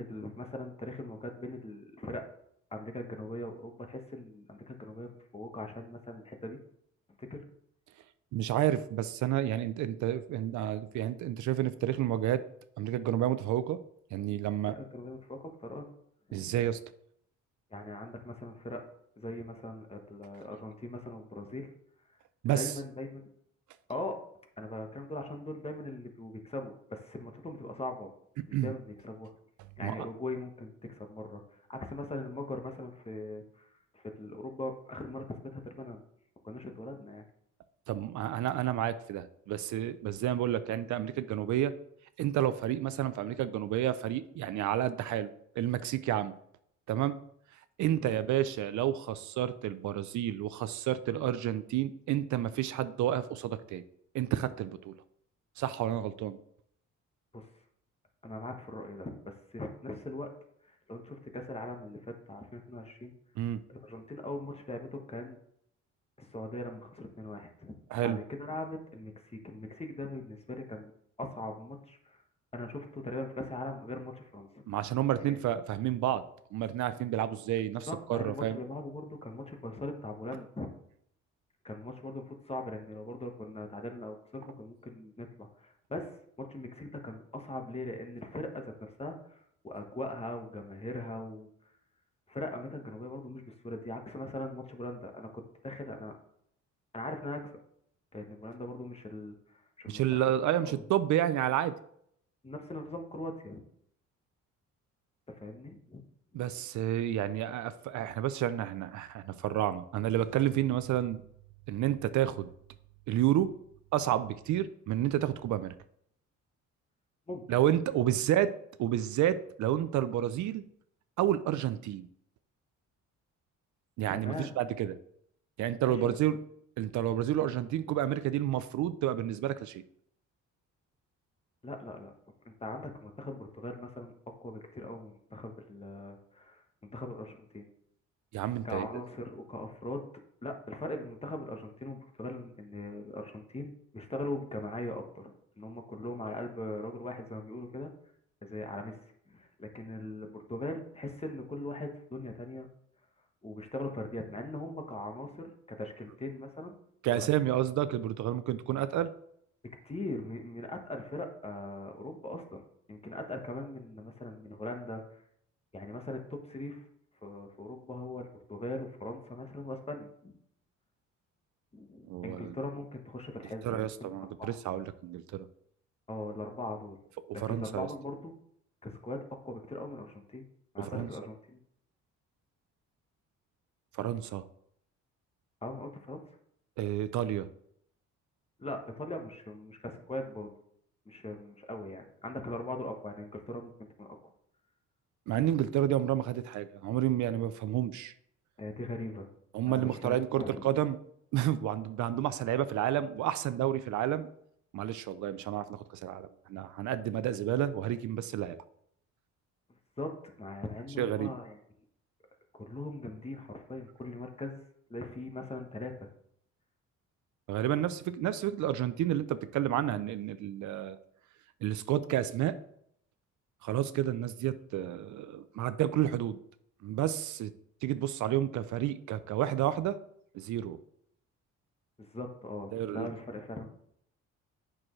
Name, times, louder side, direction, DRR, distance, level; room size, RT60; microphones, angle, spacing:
voice 1, 0.0-2.2 2.7-6.6 7.2-7.4 14.7-15.9 16.3-16.7 17.7-18.8 19.2-21.7 22.5-23.3 23.9-24.2 24.6-28.1 28.5-29.4 29.8-36.0 36.4-37.2 48.0-48.2 57.3-57.5 58.2-60.3 60.6-63.1 63.7-65.4 66.2-70.9 71.2-72.2 72.5-74.6 75.2-75.4 77.9-80.7 81.6-91.5 92.3-96.2 96.9-97.5 98.1-100.3 100.7-100.8 102.4-103.6 105.3-106.0 106.3-106.4 117.3-117.4 124.1-124.5 125.8-126.1 131.6-132.1 132.4-134.1 134.4-137.7 138.6-140.1 140.4-147.9 148.4-149.0 149.3-152.7 153.4-156.8 157.1-157.5 159.8-165.2 165.7-166.8 167.2-170.4 171.7-174.5 176.1-177.0 177.3-178.3 178.8-179.2 179.4-180.4 180.7-181.6 185.6-186.2 188.6-190.5 191.0-193.7 194.0-194.1 198.6-199.3 199.7-200.8 210.0-210.1 210.4-211.6 212.5-214.6 214.9-216.1 232.0-233.7, left 2 dB, 20° left, 5 dB, 1.3 m, -41 dB
voice 2, 8.3-12.4 12.8-13.8 14.1-14.8 16.3-16.8 22.4-22.7 28.5-28.7 29.8-30.1 37.9-41.7 42.2-46.3 46.9-47.2 47.8-53.8 54.1-54.9 55.6-56.4 63.4-63.6 67.9-68.2 74.7-76.2 76.5-78.6 99.9-101.7 106.3-111.2 111.7-112.5 113.1-113.5 113.9-115.7 117.5-118.5 118.8-120.6 121.2-122.1 124.0-124.9 125.6-126.4 126.8-129.8 138.3-138.9 157.0-159.1 172.1-172.6 173.6-175.5 177.3-177.9 180.9-181.1 184.0-184.4 186.8-187.5 195.3-198.1 199.5-201.0 201.3-204.3 204.7-208.6 211.0-211.3 217.5-221.0 221.6-222.6 223.6-226.4 226.8-227.5 227.8-230.0 230.3-230.8 232.7-233.1, right 12 dB, 75° right, 13 dB, 0.5 m, -30 dB
8.6 x 6.1 x 3.2 m, 0.69 s
cardioid pair, 90°, 30 cm